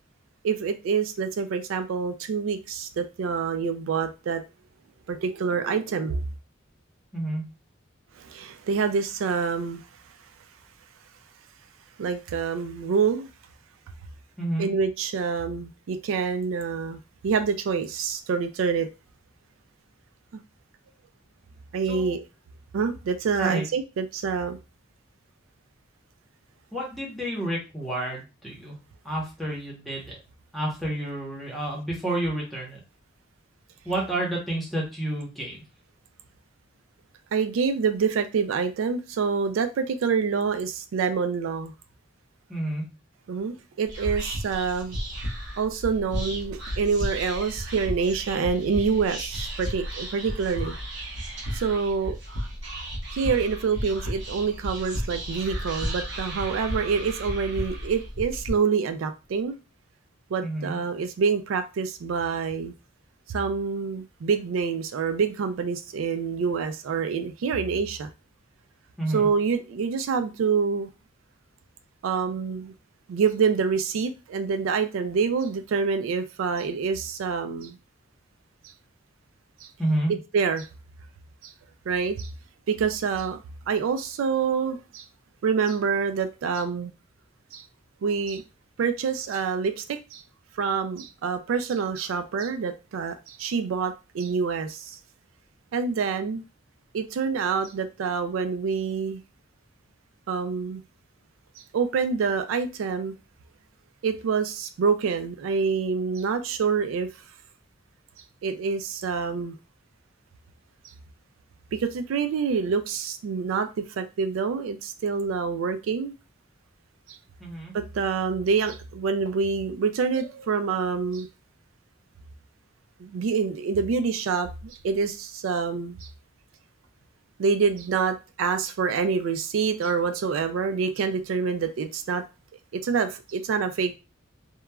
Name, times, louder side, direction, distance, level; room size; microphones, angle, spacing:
voice 1, 0.4-4.4 5.1-6.2 8.2-9.9 12.0-13.3 14.6-18.9 21.7-22.2 22.7-24.6 37.3-41.7 43.3-45.0 45.6-50.7 51.5-52.2 53.1-59.6 60.3-62.7 63.3-68.1 69.1-70.9 72.0-72.7 73.1-77.8 79.6-79.7 80.1-80.7 81.4-81.5 81.9-82.3 82.7-83.4 83.7-85.1 85.4-86.9 87.5-87.6 88.0-88.4 88.8-90.2 90.6-95.0 95.7-96.4 96.9-99.2 100.3-100.8 101.7-103.1 104.0-107.1 108.4-109.6 111.7-116.1 117.1-117.2 117.7-121.3 123.0-126.1 127.4-132.2 132.8-134.0, right 5 dB, 85° right, 0.3 m, -26 dB
voice 2, 7.1-7.4 14.4-14.7 21.9-22.2 23.4-23.6 26.7-28.8 29.0-30.2 30.5-32.8 33.8-35.6 42.5-42.9 60.4-60.8 69.0-69.3 79.8-80.1 117.4-117.7, right 1 dB, ahead, 0.9 m, -29 dB
Whispering, 43.9-58.5, equal, 65° right, 1.0 m, -33 dB
3.0 x 2.3 x 2.2 m
head